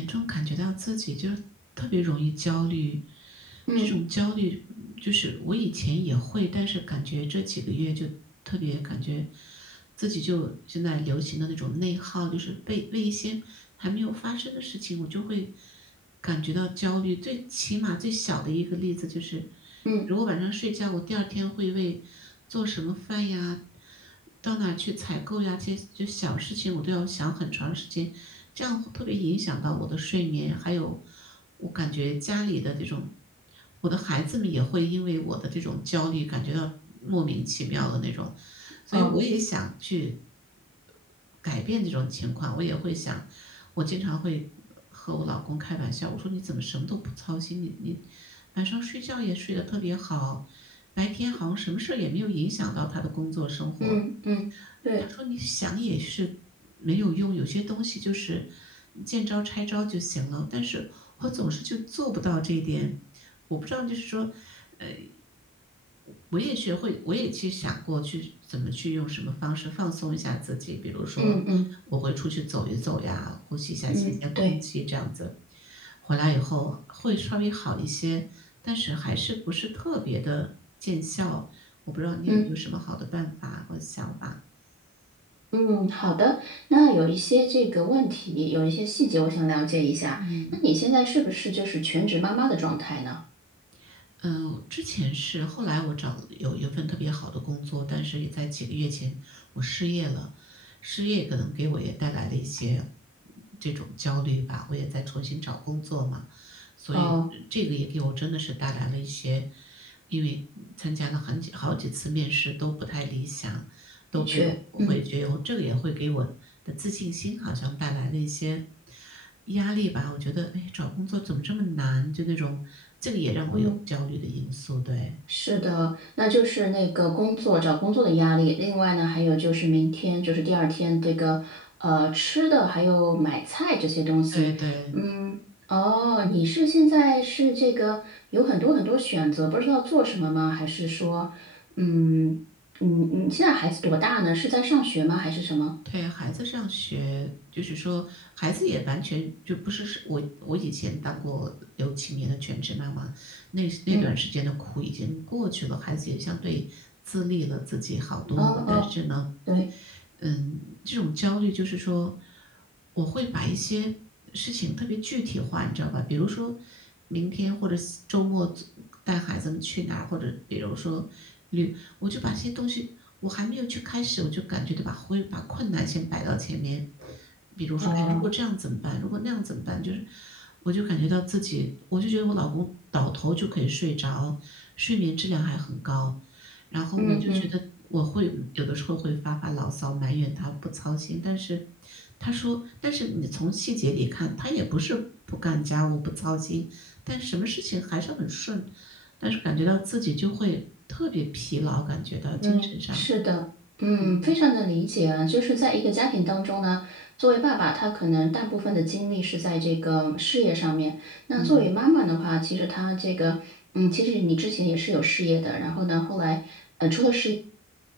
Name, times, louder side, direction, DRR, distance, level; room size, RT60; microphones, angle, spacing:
voice 1, 0.0-1.4 1.8-8.1 8.5-15.9 16.2-23.6 23.8-24.1 24.4-33.1 33.5-36.7 37.0-40.1 41.4-44.4 44.9-54.0 54.5-54.7 55.0-56.3 56.8-65.1 66.1-71.3 71.9-75.3 75.5-80.5 80.8-84.3 90.2-90.6 93.8-102.8 103.6-118.6 118.9-125.2 134.3-135.0 145.9-151.5 151.8-159.2 159.7-162.5 163.0-163.9 164.3-168.6 169.1-172.8 173.2-177.3 177.6-182.7 182.9-187.6 187.9-192.6 192.8-195.0 195.3-200.6 200.9-203.1 204.0-204.3 211.3-211.7, equal, 75° right, 3 dB, 1.8 m, -29 dB
voice 2, 53.8-54.5 54.8-55.0 71.2-71.6 73.9-74.5 82.3-82.5 85.5-93.2 106.9-107.3 114.1-114.5 114.8-115.0 123.5-123.8 125.3-134.5 134.9-135.3 135.7-142.4 142.8-145.7 153.9-154.1 158.4-158.9 159.5-159.6 177.8-178.3 187.0-187.4 202.4-202.7 202.9-203.4 203.8-217.3, right 1 dB, 60° right, 0 dB, 1.2 m, -24 dB
7.9 x 3.7 x 5.9 m, 0.35 s
head